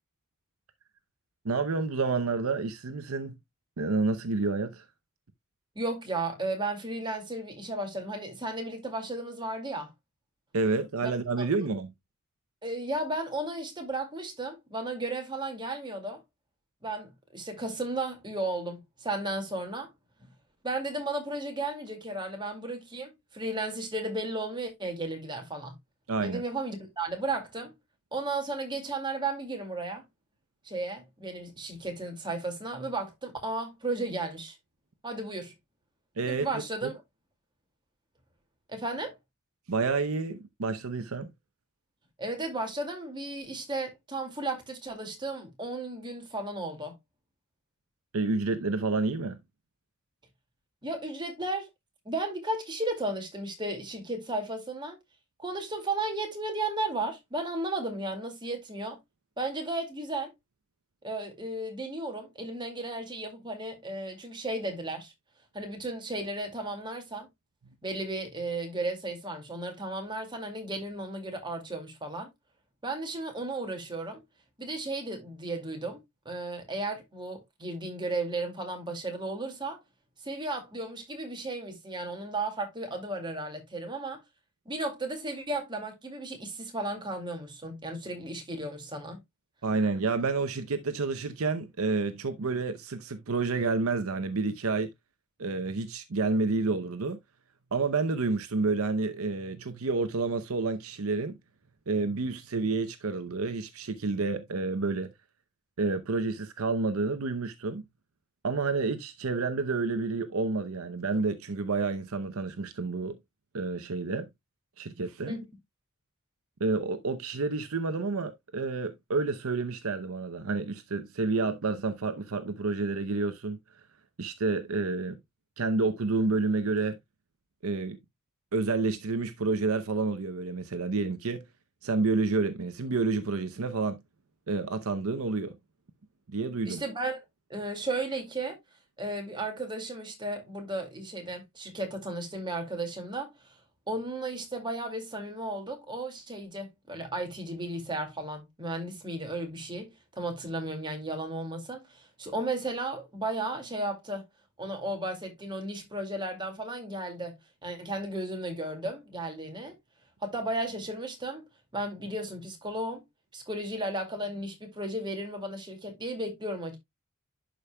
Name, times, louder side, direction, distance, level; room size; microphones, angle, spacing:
voice 1, 1.4-3.3 3.8-4.8 10.5-11.9 26.1-26.4 36.2-36.5 36.8-36.9 39.7-41.3 48.1-49.4 89.6-94.9 95.4-97.2 97.7-101.4 101.9-105.1 105.8-107.8 108.4-113.2 113.5-114.3 114.8-115.3 116.6-123.6 124.2-125.2 125.6-127.0 127.6-128.0 128.5-131.4 131.8-134.0 134.5-135.6 136.3-136.8, right 3 dB, 70° right, 0.7 m, -29 dB
voice 2, 5.8-9.9 11.0-11.1 11.4-11.5 12.6-16.2 16.8-19.9 20.6-25.7 26.2-27.7 28.1-30.0 30.6-34.6 35.0-35.5 36.3-36.9 38.7-39.1 42.2-46.9 50.8-51.7 52.1-55.0 55.4-59.0 59.4-60.3 61.0-65.1 65.5-67.3 67.8-72.3 72.8-74.2 74.6-76.0 76.3-79.8 80.2-84.2 84.7-89.2 115.3-115.5 136.7-137.2 137.5-138.6 139.0-143.3 143.9-149.9 150.2-154.3 154.6-159.7 160.2-161.4 161.7-163.0 163.3-166.8, right 2 dB, 20° right, 2.2 m, -34 dB
11.0 x 5.1 x 2.2 m
head